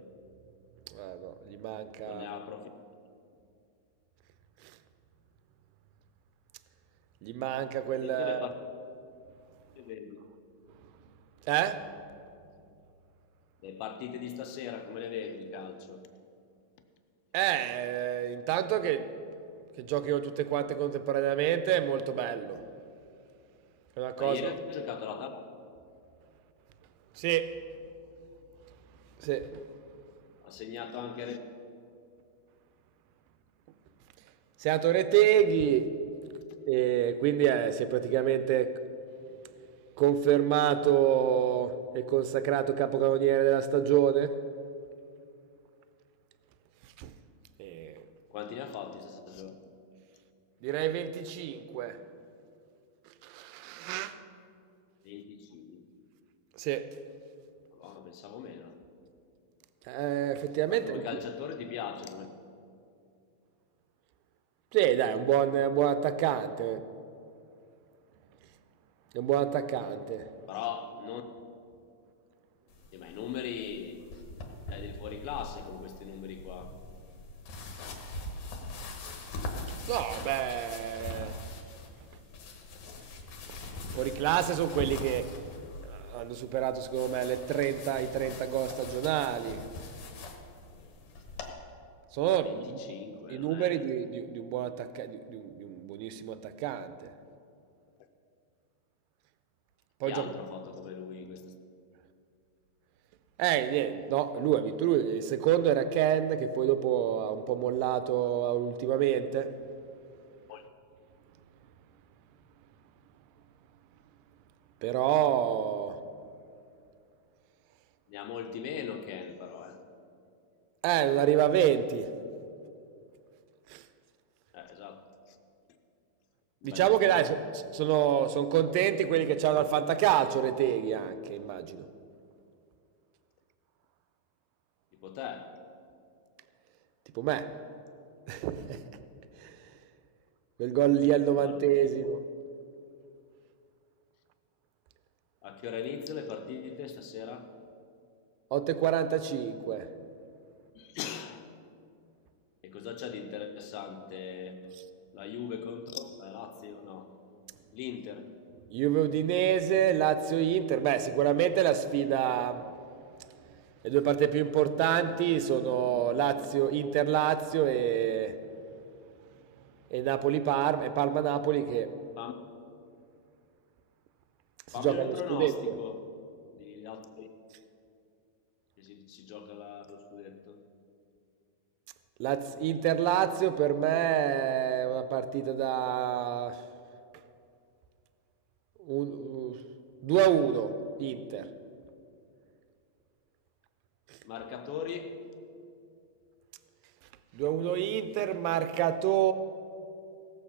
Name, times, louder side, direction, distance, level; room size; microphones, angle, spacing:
voice 1, 0.9-2.3 7.2-8.5 11.5-11.8 17.3-19.1 19.8-22.6 24.0-24.5 27.2-27.5 29.2-29.6 34.6-35.9 36.7-38.8 40.0-44.3 47.0-47.1 47.6-48.1 50.6-52.0 53.2-54.2 56.6-56.9 59.9-61.0 64.7-66.8 69.1-70.3 79.9-81.3 83.9-85.3 85.9-89.6 92.1-92.8 93.3-97.1 100.0-100.3 103.4-109.5 114.8-116.0 120.8-122.1 123.7-123.8 126.6-127.4 127.7-131.9 137.2-137.5 138.3-138.8 139.4-139.6 140.6-142.2 148.5-149.9 158.7-162.7 163.8-168.4 169.9-171.9 174.8-175.5 182.2-186.6 188.8-189.6 190.0-190.7 191.0-191.5 197.3-199.3, right 11 dB, 80° right, 2.1 m, -27 dB
voice 2, 2.0-2.7 7.9-8.5 9.8-10.3 13.6-16.0 24.2-25.4 30.4-31.4 48.3-49.5 55.0-55.8 57.7-58.8 60.7-62.3 70.5-71.3 72.9-74.1 74.7-76.8 92.3-93.9 100.1-101.5 110.5-110.6 118.1-119.8 124.5-125.4 126.6-127.3 134.9-135.6 141.4-141.9 145.4-147.5 150.8-151.4 152.6-154.7 155.1-157.1 157.7-158.3 172.2-172.3 174.7-176.0 176.5-177.3 178.8-180.6 194.2-195.2, left 8 dB, 85° left, 2.5 m, -40 dB
sound 1, 72.7-91.5, left 2 dB, 65° left, 2.3 m, -42 dB
17.5 x 7.3 x 5.6 m
omnidirectional pair, 4.5 m